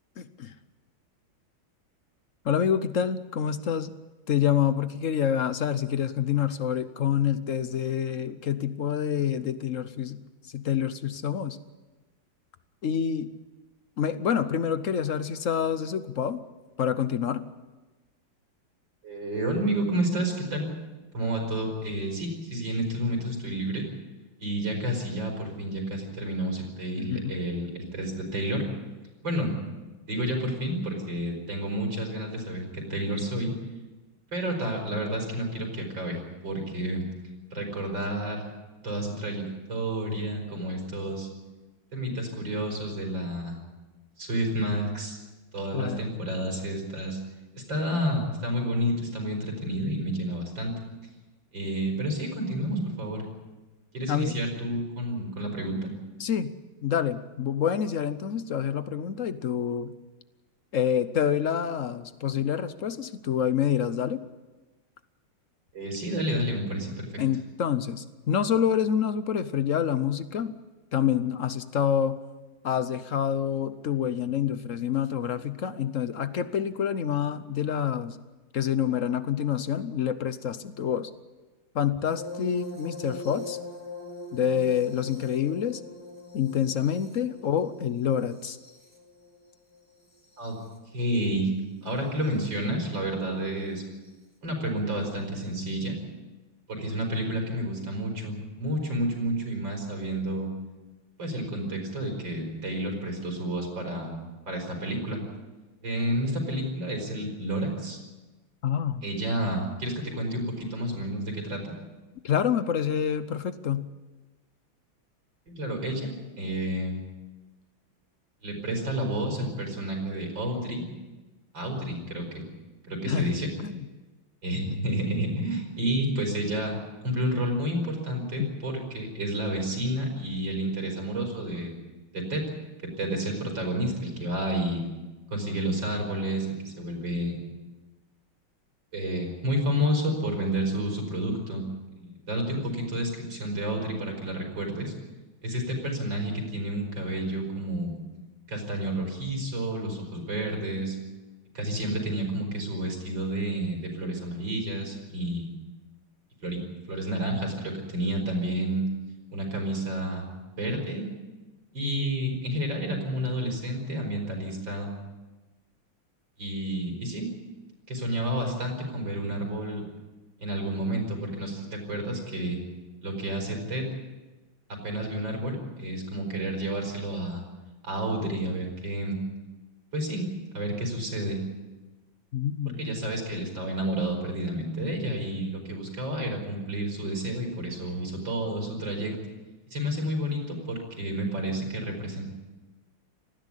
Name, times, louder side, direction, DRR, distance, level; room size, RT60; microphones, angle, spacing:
voice 1, 0.2-0.5 2.4-3.9 4.3-10.2 10.5-11.6 12.8-13.3 14.0-16.4 16.8-17.4 27.0-27.4 45.7-46.0 54.1-54.4 56.2-56.5 56.8-59.9 60.7-64.2 67.2-70.5 70.9-72.2 72.6-78.2 78.5-81.1 81.7-83.6 84.3-85.8 86.3-88.6 108.6-109.0 112.2-113.9 123.1-123.9 128.4-128.5 182.3-182.8, left 8 dB, 55° left, 13 dB, 0.9 m, -27 dB
voice 2, 19.0-20.7 21.1-23.8 24.4-28.6 29.2-29.5 30.1-33.5 34.3-37.0 37.5-38.5 38.8-41.3 41.9-43.6 44.2-45.2 45.5-47.2 47.5-50.7 51.5-53.2 53.9-55.9 65.7-67.1 90.4-90.6 90.9-91.5 91.8-93.8 94.4-96.0 96.7-100.5 101.2-104.1 104.5-105.2 105.8-108.0 109.0-111.8 115.5-117.0 118.4-120.9 121.5-122.5 122.9-123.5 124.4-126.8 127.0-131.7 132.1-132.4 133.0-134.8 135.3-137.4 138.9-141.7 141.9-144.9 145.4-147.9 148.5-151.0 151.5-155.5 156.4-156.6 156.9-158.8 159.3-161.1 161.7-164.9 166.4-167.3 167.9-169.8 170.4-172.6 173.0-173.9 174.8-177.4 177.8-179.2 179.9-180.3 180.5-181.4 182.8-189.1 189.7-192.2, right 1 dB, 70° right, 1 dB, 5.7 m, -30 dB
sound 1, 82.0-90.7 92.0-92.3 94.0-94.1, left 2 dB, 35° left, 5.6 m, -42 dB
19.5 x 14.5 x 9.9 m, 1.2 s
omnidirectional pair, 2.2 m